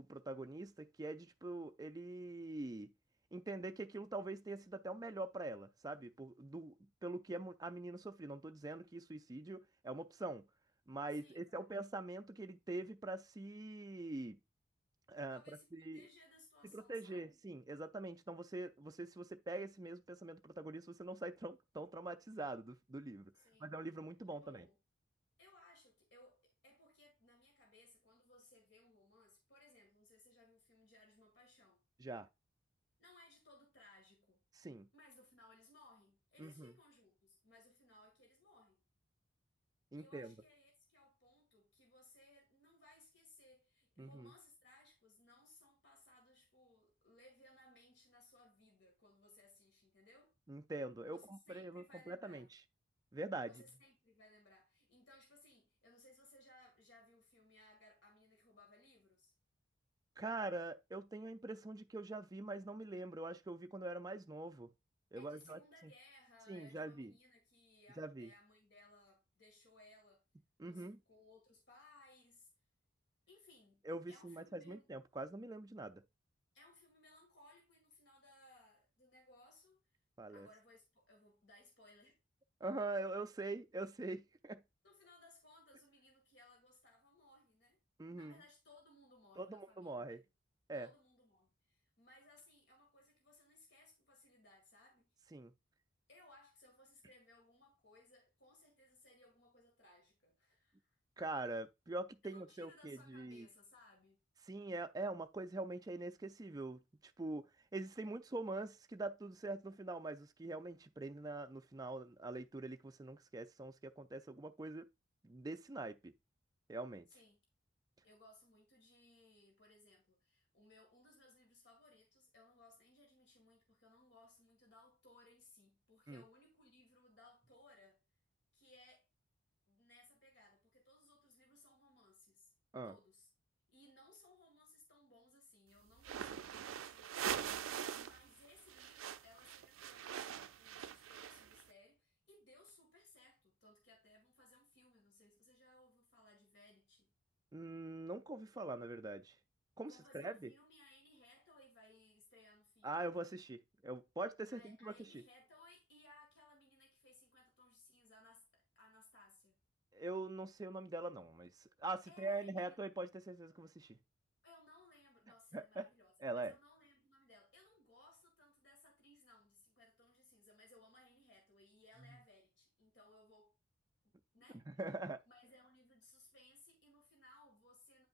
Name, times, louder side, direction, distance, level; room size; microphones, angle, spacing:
voice 1, 0.0-2.9 3.3-6.7 7.0-10.4 10.9-14.4 15.1-15.4 15.7-16.0 16.7-23.3 23.6-24.7 32.0-32.3 34.6-34.9 36.4-36.7 39.9-40.3 44.0-44.3 50.5-52.5 53.1-53.5 60.2-64.7 65.1-65.9 66.5-67.1 68.0-68.3 70.6-71.0 73.9-76.0 80.2-80.5 82.6-84.6 88.0-88.3 89.4-90.2 90.7-90.9 95.3-95.5 101.2-103.5 104.4-107.5 107.7-114.9 115.2-116.1 116.7-117.1 126.1-126.2 132.7-132.9 147.5-149.4 149.8-150.5 152.8-154.9 159.9-164.0 165.5-165.8 166.2-166.5 174.7-175.2, right 2 dB, 20° right, 0.4 m, -44 dB
voice 2, 11.2-11.7 15.3-17.3 23.4-23.7 24.3-24.8 25.4-31.8 33.0-34.4 34.9-38.8 40.0-50.3 51.1-52.5 53.4-59.3 65.2-70.2 70.6-72.5 73.3-74.9 76.5-79.8 80.3-82.2 84.8-87.8 88.1-90.3 90.7-95.1 96.1-100.9 102.2-104.2 117.1-117.4 118.0-128.0 128.5-129.1 129.7-132.5 132.8-133.3 133.7-147.1 149.9-153.1 154.5-159.6 162.1-162.8 164.4-173.5 174.0-174.6 175.3-178.1, left 2 dB, 60° left, 1.9 m, -64 dB
sound 1, 136.0-138.2 138.5-141.6, right 9 dB, 90° right, 0.4 m, -43 dB
9.3 x 5.3 x 2.4 m
head